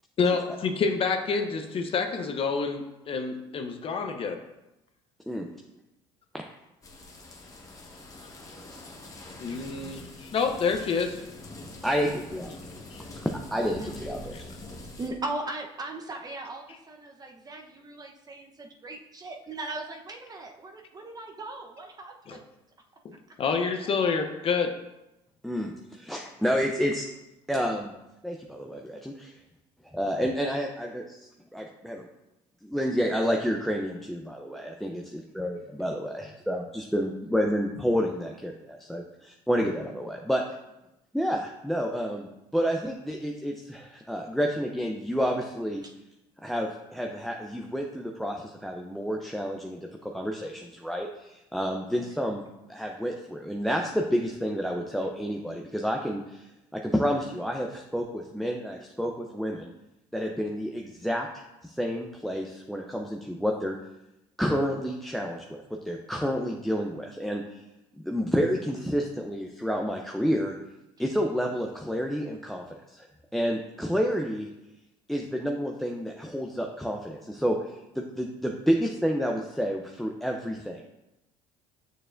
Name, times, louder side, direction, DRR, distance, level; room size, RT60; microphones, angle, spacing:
voice 1, 0.2-4.4 9.4-11.2 12.9-13.0 16.7-16.8 22.3-22.4 23.0-24.8, left 5 dB, 45° left, 6 dB, 0.8 m, -28 dB
sound 1, 6.8-15.1, left 2 dB, 25° left, 1.2 m, -44 dB
voice 2, 11.8-12.5 13.0-14.5 25.4-27.1 27.5-27.9 28.2-29.3 29.9-31.2 31.5-32.1 32.6-38.5 38.9-40.4 41.1-45.8 46.4-52.4 52.7-56.5 56.7-59.7 60.1-63.8 64.4-67.6 67.9-70.5 71.0-73.1 73.3-74.5 75.1-80.9, equal, ahead, 1 dB, 0.6 m, -29 dB
voice 3, 15.0-22.4, right 2 dB, 30° right, 3 dB, 0.9 m, -38 dB
6.6 x 6.6 x 2.5 m, 0.94 s
supercardioid pair, 80°, 13 cm